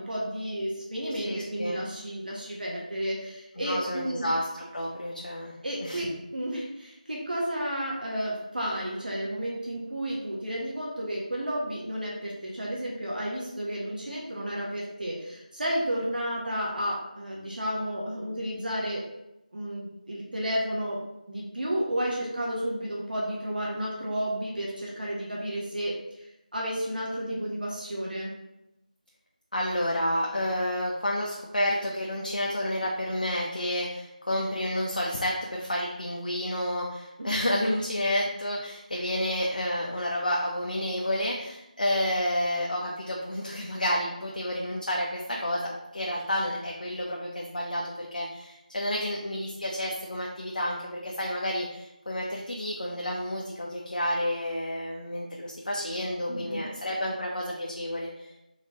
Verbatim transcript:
Un po' di sfinimento Sì, e quindi sì. lasci lasci perdere. No, E, sei un mhmm disastro proprio, ceh e qui, mhmm, che cosa, uhm, fai, ceh nel momento in cui tu ti rendi conto che quell'hobby non è per te? Cioè ad esempio hai visto che l'uncinetto non era per te, sei tornata a, uhm, diciamo, uh, utilizzare, mhmm, il telefono di più o hai cercato subito un po' di trovare un altro hobby per cercare di capire se avessi un altro tipo di passione? Allora, uhm, quando ho scoperto che l'uncinetto non era per me, che compri, non so, il set per fare il pinguino all'uncinetto e viene, uhm, una roba abominevole, ehm, ho capito appunto che magari potevo rinunciare a questa cosa, che in realtà non è quello proprio che è sbagliato, perché ceh non è che mi dispiacesse come attività, anche perché sai magari puoi metterti lì con della musica o chiacchierare mentre lo stai facendo, quindi, Mh-mh. eh, sarebbe anche una cosa piacevole.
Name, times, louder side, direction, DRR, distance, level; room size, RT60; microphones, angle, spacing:
voice 1, 0.0-4.3 5.6-19.0 19.5-21.0 21.3-25.9 26.5-28.3 37.2-37.3 56.3-56.6, equal, 75° right, -3 dB, 1.2 m, -32 dB
voice 2, 1.2-1.8 3.6-5.5 5.8-6.1 29.5-58.3, left 1 dB, 75° left, -3 dB, 0.8 m, -30 dB
4.1 x 3.6 x 3.0 m, 0.91 s
figure-of-eight pair, 175°, 5 cm